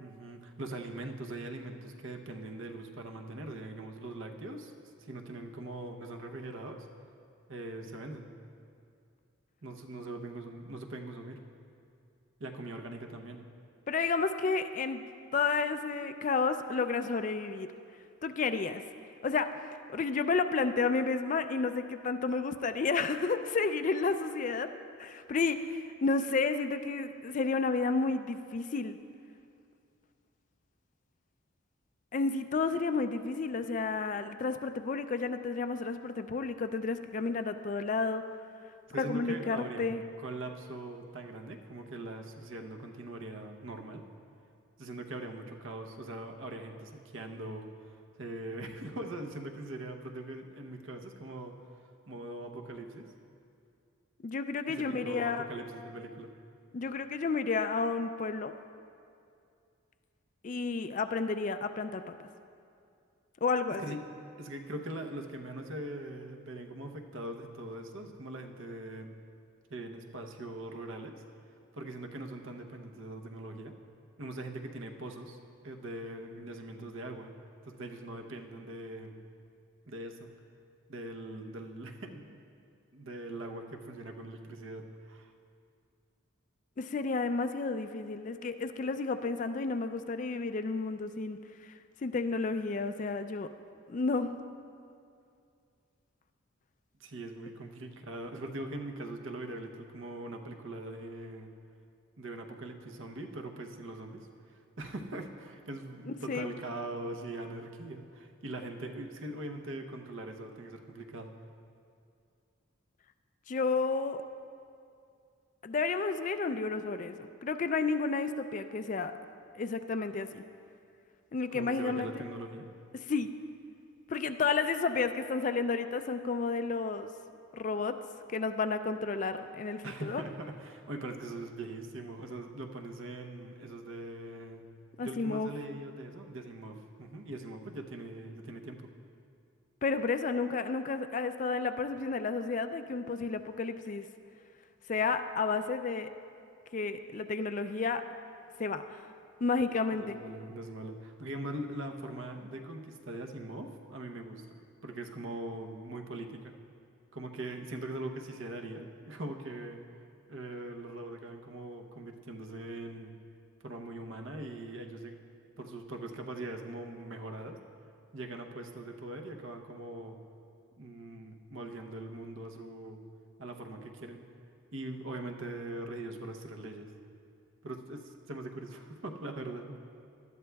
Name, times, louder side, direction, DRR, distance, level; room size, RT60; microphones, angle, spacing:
voice 1, 0.0-4.7 5.0-6.9 7.5-8.3 9.6-11.4 12.4-13.5 38.9-44.0 44.8-53.1 54.7-56.3 63.8-64.0 64.4-69.1 69.7-71.2 71.7-73.8 74.2-75.4 75.6-77.3 77.6-79.2 79.9-80.3 80.9-82.4 82.9-85.3 97.0-101.5 102.2-104.3 104.8-111.3 121.5-122.7 129.8-134.6 135.0-138.9 149.9-154.4 154.8-156.5 157.1-159.8 160.3-163.1 163.6-165.2 165.6-167.6 168.1-170.2 170.8-173.0 173.4-174.3 174.7-176.9 177.6-179.8, right 1 dB, 70° right, 4 dB, 0.8 m, -42 dB
voice 2, 13.9-15.0 15.3-17.7 18.2-18.8 19.2-24.7 25.0-29.0 32.1-38.2 39.0-40.0 54.2-55.4 56.7-58.5 60.4-62.1 63.4-63.9 86.8-91.4 92.0-93.5 93.9-94.3 106.1-106.5 113.5-114.2 115.6-119.1 119.5-120.4 121.3-122.2 123.1-123.3 124.1-127.1 127.5-128.0 128.3-130.2 135.0-135.5 139.8-144.0 144.9-146.1 146.7-148.0 148.6-149.1 149.4-150.2, left 4 dB, 35° left, 9 dB, 0.3 m, -31 dB
19.0 x 12.0 x 2.3 m, 2.4 s
head